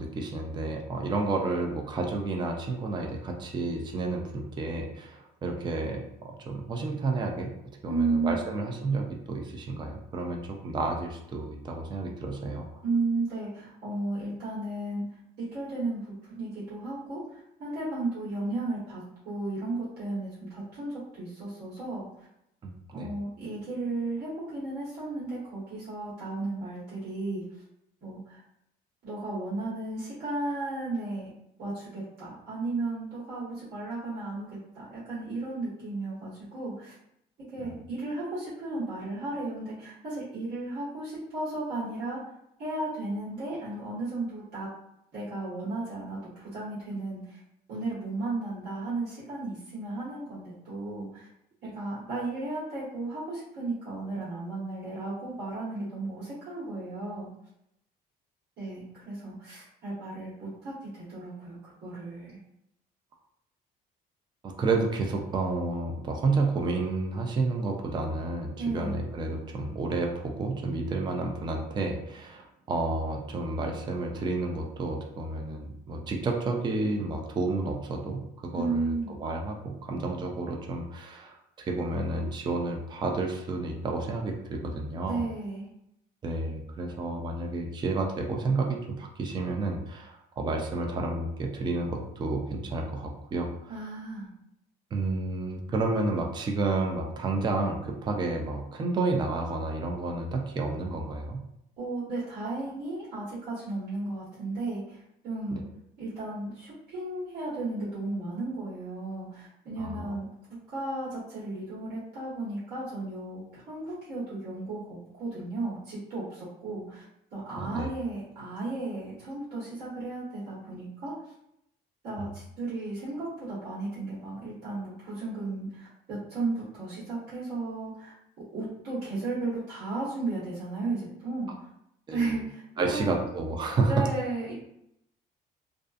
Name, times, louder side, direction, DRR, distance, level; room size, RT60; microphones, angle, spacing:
voice 1, 0.0-7.5 7.8-12.8 22.6-23.1 37.6-37.7 64.4-85.2 86.2-93.5 94.9-101.4 105.5-105.6 109.8-110.2 117.6-117.9 132.1-132.3 132.8-133.9, right 3 dB, 25° right, 2 dB, 0.4 m, -31 dB
voice 2, 7.8-8.5 12.8-15.0 15.4-22.3 22.9-27.6 28.0-28.4 29.0-31.3 31.6-36.9 37.5-42.2 42.6-44.7 45.1-47.4 47.7-51.3 51.6-57.3 58.6-62.4 68.6-69.0 78.5-79.1 85.0-85.7 93.7-94.3 101.8-105.6 106.0-110.3 110.7-117.0 117.3-121.3 122.0-128.1 128.5-131.7 132.1-133.2 133.9-134.5, right 2 dB, 75° right, -9 dB, 1.3 m, -34 dB
2.4 x 2.3 x 2.4 m, 0.78 s
cardioid pair, 110°, 17 cm